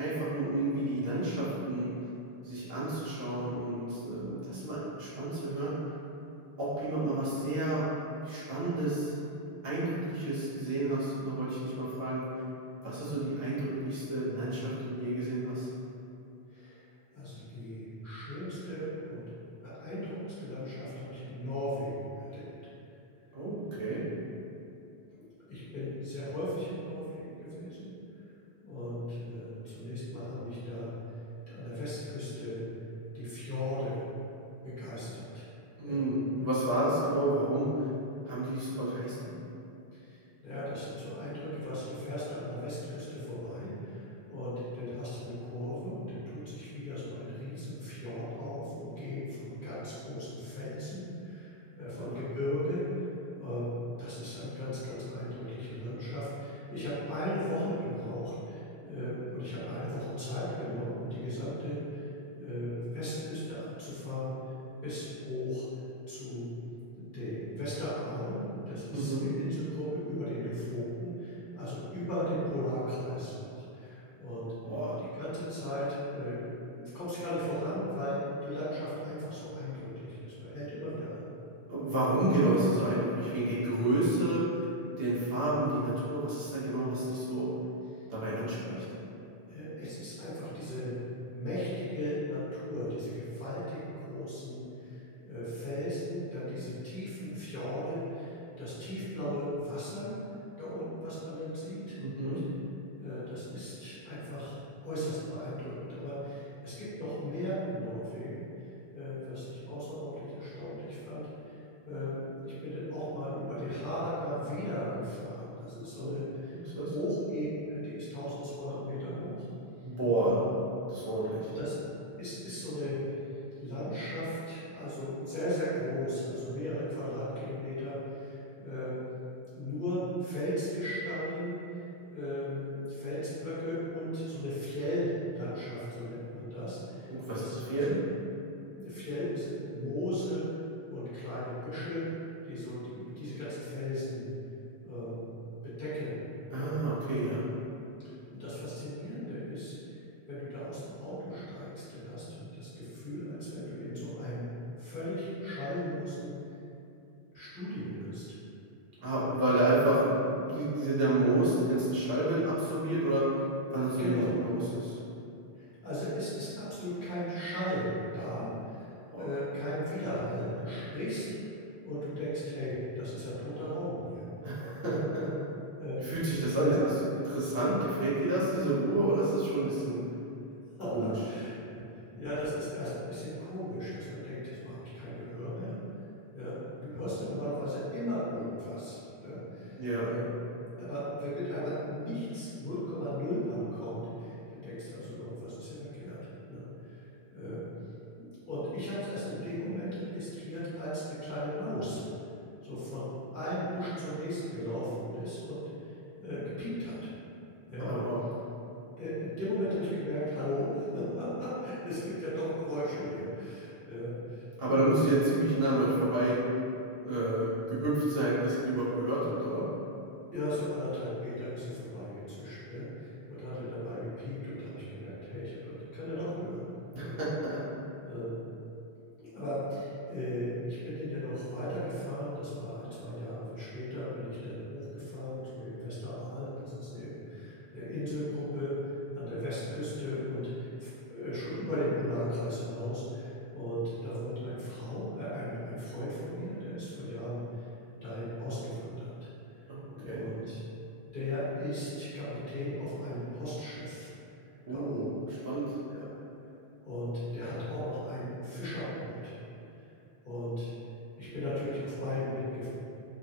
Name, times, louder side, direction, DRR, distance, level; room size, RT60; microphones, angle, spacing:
voice 1, 0.0-1.9 2.4-5.7 6.6-7.8 8.2-9.1 9.6-12.2 12.8-15.7 23.3-24.0 35.8-37.7 38.3-39.3 51.9-52.2 68.9-69.3 74.6-75.0 81.7-84.7 85.0-87.5 88.1-88.7 102.0-102.4 115.9-116.1 116.5-116.9 119.8-120.4 120.9-121.5 137.1-138.0 146.5-147.5 159.0-163.2 163.7-165.0 169.1-169.3 174.4-175.3 176.0-180.0 180.9-181.1 189.8-190.1 207.8-208.2 214.6-216.4 217.0-219.7 226.9-227.6 249.7-250.2 254.7-255.1 255.4-255.8, right 1 dB, 65° right, -9 dB, 1.0 m, -30 dB
voice 2, 16.5-16.8 17.1-19.2 19.6-22.5 23.8-24.0 25.5-27.9 28.6-30.9 31.5-32.6 33.1-34.0 34.6-35.5 35.8-36.0 39.9-51.5 51.8-52.8 53.3-53.7 54.0-62.1 62.4-64.3 64.8-65.6 66.1-66.5 66.9-74.5 75.2-76.5 76.8-81.3 87.9-88.0 88.5-88.8 89.5-90.9 91.3-100.1 100.6-102.4 103.0-104.5 104.8-108.4 108.9-111.5 111.8-116.6 116.9-119.5 120.2-120.4 121.4-121.7 122.2-123.2 123.6-128.9 129.5-131.8 132.1-137.9 138.7-140.4 140.9-142.0 142.4-144.3 144.8-145.2 145.8-146.2 146.5-146.7 148.3-149.7 150.3-154.4 154.8-156.3 157.3-158.2 159.2-159.3 164.0-164.3 165.5-167.9 168.1-171.2 171.8-174.2 174.8-175.0 175.8-176.0 176.5-176.8 180.8-185.7 186.3-190.3 190.8-196.2 196.5-197.6 198.1-202.0 202.6-203.1 203.3-205.9 206.2-207.1 207.7-207.9 209.0-215.0 220.3-226.6 226.9-227.1 228.0-228.3 229.2-238.7 239.1-247.7 248.0-249.1 249.9-250.6 251.1-254.1 254.7-255.0 255.9-256.1 256.8-259.4 260.2-260.7 261.2-262.7, left 1 dB, 50° left, -13 dB, 1.3 m, -37 dB
3.1 x 2.2 x 2.6 m, 2.6 s
omnidirectional pair, 1.1 m